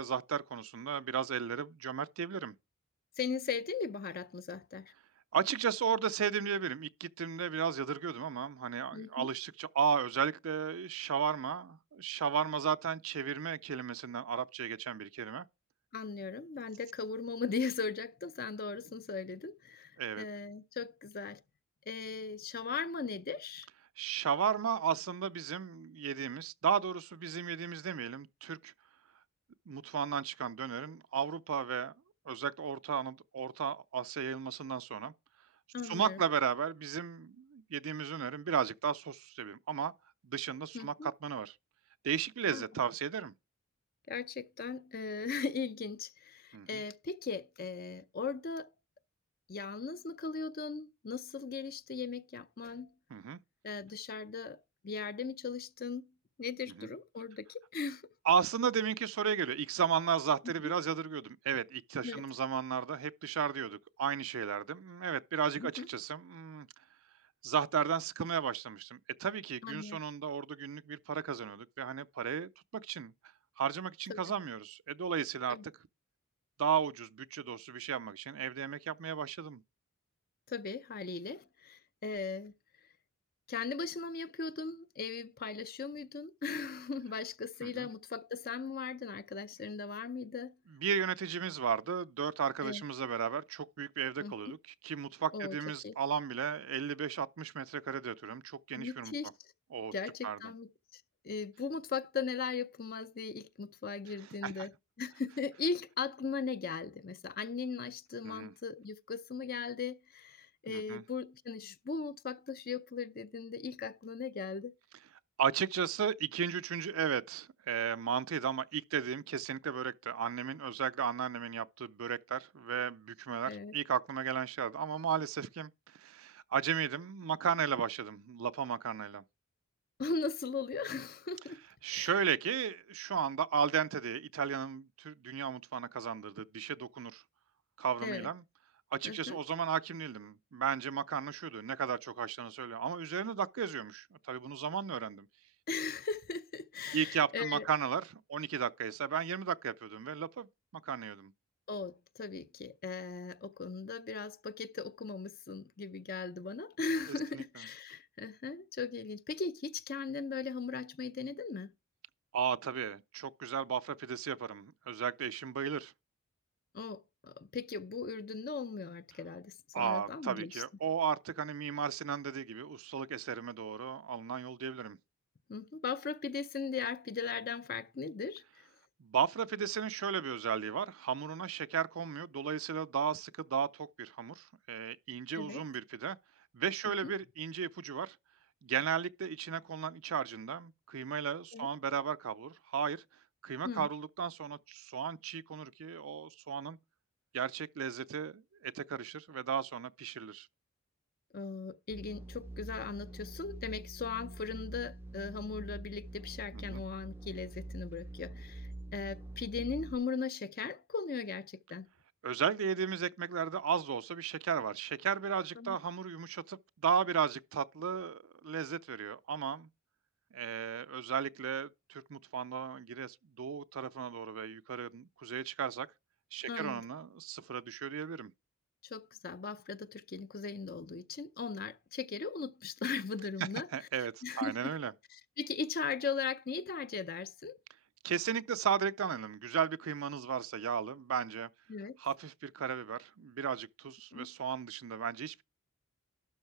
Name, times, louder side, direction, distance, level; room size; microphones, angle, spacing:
voice 1, 0.0-2.5 5.3-15.5 20.0-20.3 24.0-28.7 29.7-31.9 32.3-35.1 35.8-39.9 40.2-41.5 42.0-43.3 46.5-46.8 53.1-53.4 56.8-56.9 58.3-66.7 67.4-73.1 73.6-75.6 76.6-79.6 87.6-87.9 90.8-94.6 94.8-99.2 99.7-99.9 100.2-100.4 104.4-104.7 108.2-108.5 110.7-111.0 115.4-125.7 126.0-129.2 131.8-137.2 137.8-138.4 138.9-145.3 146.9-150.5 150.7-151.3 157.3-157.4 162.3-165.9 169.7-175.0 179.0-186.2 186.5-188.2 188.6-193.0 193.4-196.8 197.3-200.5 206.5-206.8 212.2-219.7 220.3-225.9 226.3-228.3 233.7-234.9 238.0-241.5 242.0-245.4, right 7 dB, 85° right, 0.5 m, -34 dB
voice 2, 3.2-4.9 8.9-9.3 15.9-19.9 20.2-21.4 21.9-23.7 35.7-36.2 40.7-41.1 42.5-42.6 44.1-48.7 49.5-52.9 53.6-54.6 54.8-56.1 56.4-58.1 60.4-60.7 62.0-62.2 65.6-65.9 69.6-70.0 74.1-74.2 75.5-75.6 80.5-82.5 83.5-90.5 92.6-92.8 94.2-94.5 95.3-95.6 95.8-95.9 98.8-99.3 99.9-104.7 105.0-114.7 123.5-123.8 130.0-131.6 131.9-132.1 138.0-138.3 139.0-139.4 145.7-147.7 151.7-161.7 166.7-170.6 175.5-178.6 185.3-185.6 186.8-187.1 191.5-191.7 193.6-193.9 201.3-211.9 215.6-215.8 226.5-226.8 228.8-233.7 234.0-234.7 235.1-237.6 241.7-241.9 244.1-244.3, left 5 dB, 45° left, 0.6 m, -38 dB
sound 1, 201.9-210.0, right 1 dB, 10° right, 0.4 m, -46 dB
12.0 x 5.4 x 4.6 m
head